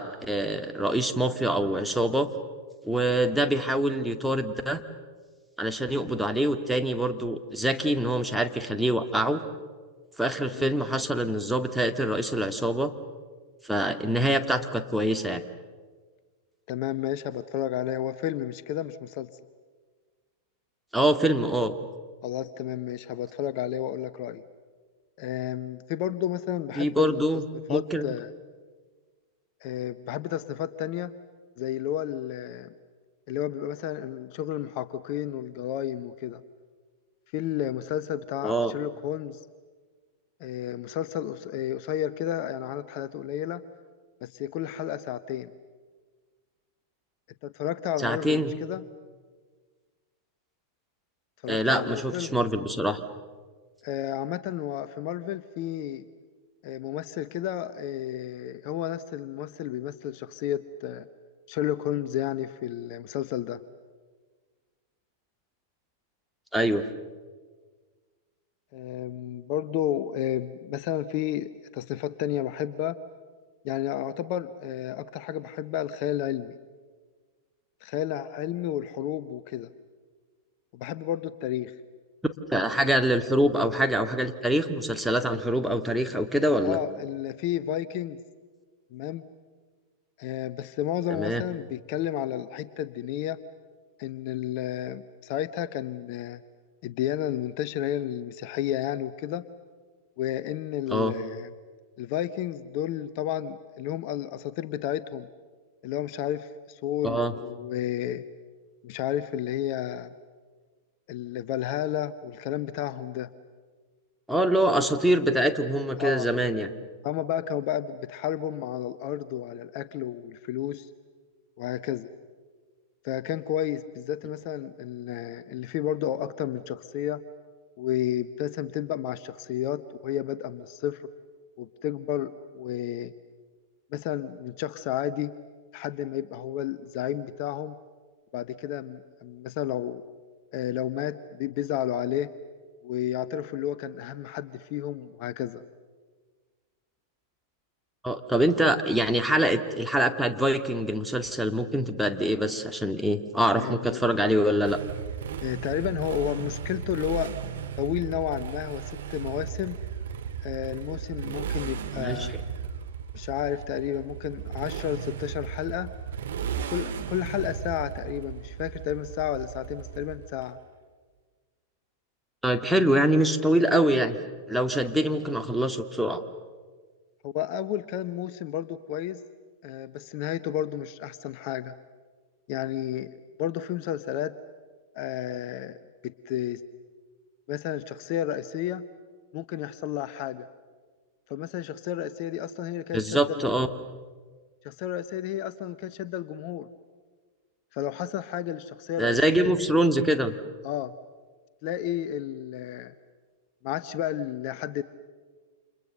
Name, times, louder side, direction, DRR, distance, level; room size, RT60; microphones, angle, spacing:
voice 1, 0.0-2.3 2.8-4.8 5.6-9.4 10.2-12.9 13.6-15.4 20.9-21.7 26.8-27.4 27.7-28.1 38.4-38.7 48.0-48.5 51.5-53.0 66.5-66.8 82.5-86.8 91.1-91.4 100.9-101.1 107.0-107.3 114.3-116.7 148.0-154.8 161.9-162.4 172.4-174.2 174.5-176.2 192.9-193.7 199.0-200.3, right 1 dB, ahead, 5 dB, 2.0 m, -25 dB
voice 2, 16.7-19.3 22.2-24.4 25.2-27.2 27.7-28.3 29.6-31.1 31.6-32.7 33.3-36.4 37.3-39.4 40.4-43.6 44.2-45.5 47.4-48.8 51.4-52.3 53.8-56.0 56.6-61.1 61.5-63.6 68.7-73.0 73.6-76.6 77.8-79.7 80.7-81.8 86.6-88.2 88.9-89.2 90.2-93.4 94.0-96.4 96.8-99.5 100.2-101.5 102.0-105.3 105.8-108.2 108.8-110.1 111.1-113.3 116.0-116.3 117.0-120.9 121.6-122.1 123.0-127.2 127.8-131.1 131.6-133.1 133.9-135.3 135.7-137.8 138.3-140.0 140.5-142.3 142.8-145.6 153.6-154.0 155.4-157.3 157.8-159.8 160.4-162.4 163.1-165.9 166.6-170.6 177.2-179.2 179.6-181.7 182.5-183.1 183.4-184.4 184.9-185.8 186.0-186.6 187.5-188.8 189.3-190.5 191.3-193.4 194.6-196.7 197.7-199.7 200.6-200.9 201.6-202.9 203.6-204.8, left 11 dB, 45° left, 15 dB, 0.9 m, -31 dB
Motorcycle, 154.6-170.4, right 7 dB, 65° right, 1.8 m, -35 dB
30.0 x 28.0 x 6.7 m, 1.5 s
figure-of-eight pair, 95°, 0 cm